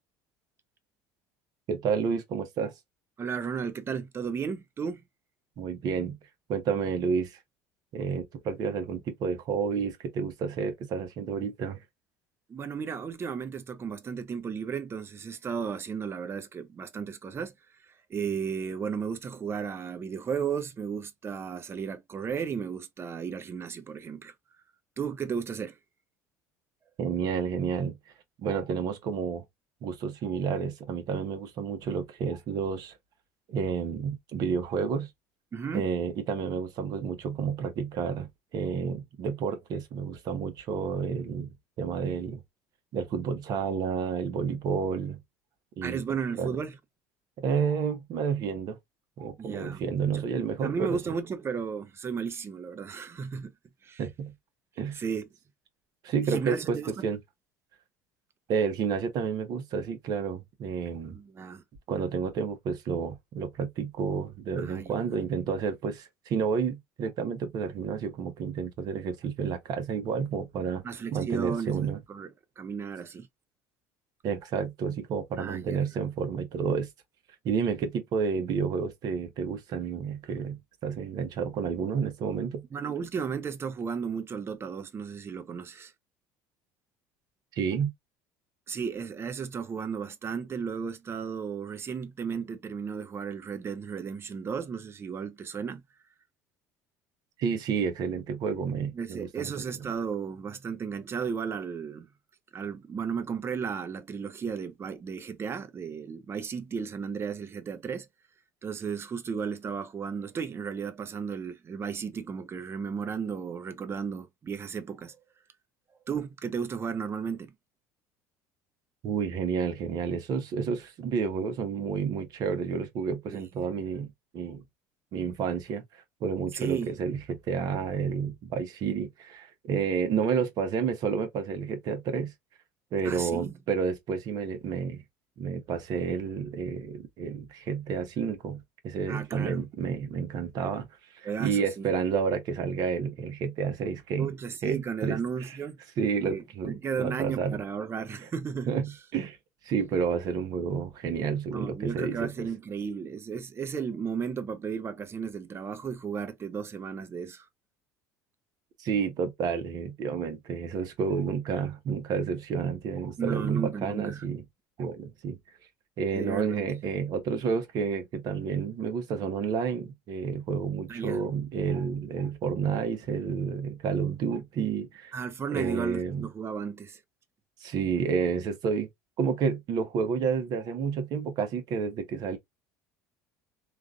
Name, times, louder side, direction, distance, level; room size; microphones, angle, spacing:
voice 1, 1.7-2.7 5.6-6.2 6.5-7.4 7.9-11.8 27.0-28.0 28.4-29.4 29.8-33.0 33.5-35.1 35.7-41.5 41.8-42.4 42.9-45.2 45.8-46.6 47.4-48.8 49.2-51.1 54.0-54.3 54.8-55.0 56.0-56.8 57.0-57.2 58.5-61.2 61.9-70.8 71.1-72.0 74.2-76.9 77.4-82.6 87.5-87.9 97.4-99.5 99.8-99.9 119.0-124.6 125.1-132.3 132.9-135.0 135.4-140.9 141.1-144.3 144.6-145.2 146.0-147.6 148.7-149.4 149.6-152.3 158.8-164.4 164.8-165.4 166.0-175.1 175.5-176.3 177.6-178.9 179.2-182.4, right 6 dB, 60° right, 1.1 m, -30 dB
voice 2, 3.2-5.0 12.5-17.5 18.1-24.3 25.0-25.8 35.5-35.9 45.8-46.8 49.4-50.2 50.6-53.5 53.8-54.0 54.9-55.3 56.3-57.0 61.1-61.6 64.6-65.0 70.8-72.3 72.6-73.3 75.4-75.9 82.7-85.9 88.7-95.8 98.9-102.1 102.5-108.1 108.6-115.2 116.1-117.5 123.3-123.5 126.5-126.9 133.0-133.6 139.1-139.6 141.2-141.9 144.2-145.8 146.3-148.8 151.5-157.5 163.2-164.2 166.1-166.7 170.9-171.2 175.1-177.0, right 6 dB, 30° right, 0.7 m, -34 dB
3.1 x 2.5 x 2.4 m
supercardioid pair, 85°, 8 cm